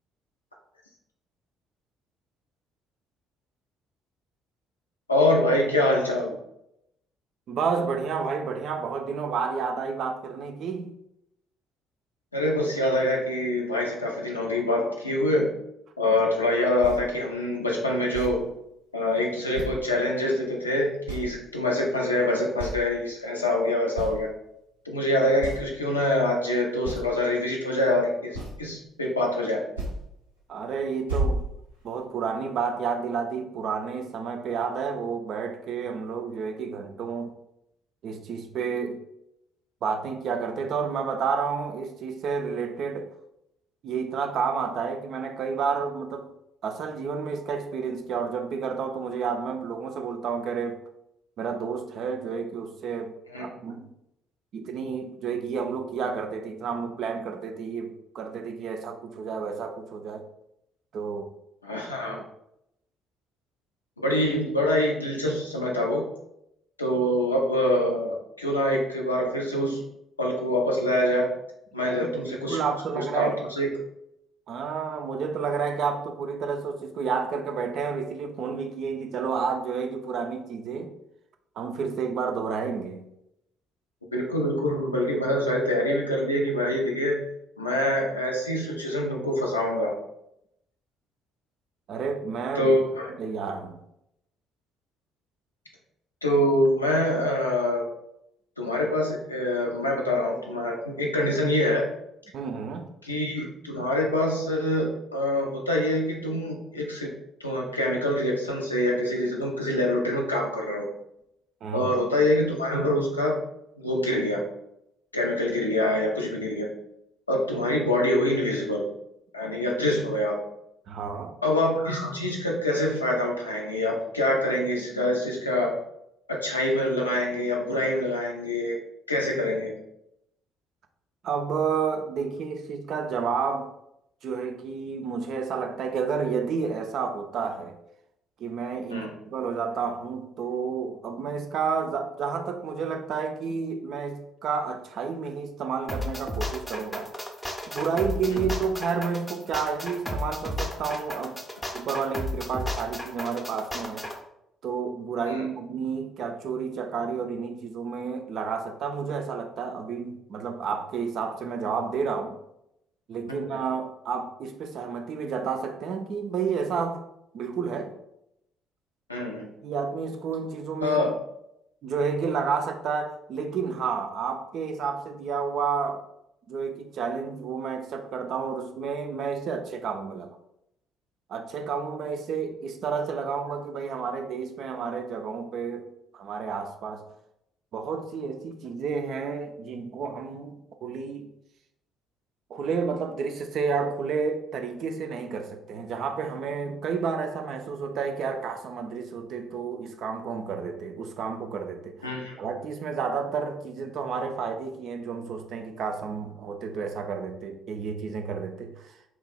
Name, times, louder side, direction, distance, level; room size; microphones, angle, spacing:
voice 1, 5.1-6.4 12.3-15.5 16.0-18.4 18.9-24.3 24.8-29.6 53.3-53.5 61.6-62.2 64.0-66.0 66.8-69.8 70.2-71.3 71.7-72.6 72.9-73.7 84.1-87.2 87.6-90.0 92.5-93.1 96.2-97.9 98.6-101.8 103.0-107.1 107.4-110.9 111.7-113.4 113.8-114.4 115.1-116.7 117.3-118.8 119.3-120.4 121.4-125.7 126.3-128.8 129.1-129.7 138.9-139.1 148.3-148.5 155.3-155.5 163.3-163.5 169.1-169.5 170.8-171.1 202.0-202.4, left 1 dB, 85° left, 0.4 m, -25 dB
voice 2, 7.5-10.9 30.5-31.4 31.8-37.3 38.0-39.0 39.8-43.1 43.8-46.3 46.6-50.8 51.4-53.9 54.5-60.2 60.9-61.3 61.7-62.3 71.8-73.5 74.5-80.9 81.6-83.1 91.9-92.8 93.2-93.8 102.3-102.9 111.6-111.9 120.9-121.4 131.2-133.7 134.2-137.8 138.4-147.1 147.7-151.4 151.7-154.1 154.6-162.4 163.1-167.1 167.3-167.9 169.6-171.1 171.8-176.0 176.5-180.4 181.3-185.9 186.1-187.1 187.7-191.3 192.5-202.1 202.4-208.9, right 6 dB, 55° right, 0.4 m, -30 dB
sound 1, 16.8-17.0 18.1-18.4 19.5-19.9 20.4-20.5 21.1-21.4 21.8-22.2 22.6-22.9 23.6-23.7 24.0-24.2 25.0-25.1 25.4-25.6 26.8-27.1 28.3-28.7 29.7-30.0 30.4-30.7 31.1-32.0, right 1 dB, 90° right, 0.6 m, -31 dB
sound 2, 145.9-154.2, left 1 dB, 10° left, 0.6 m, -33 dB
2.9 x 2.2 x 4.0 m
figure-of-eight pair, 45°, 0 cm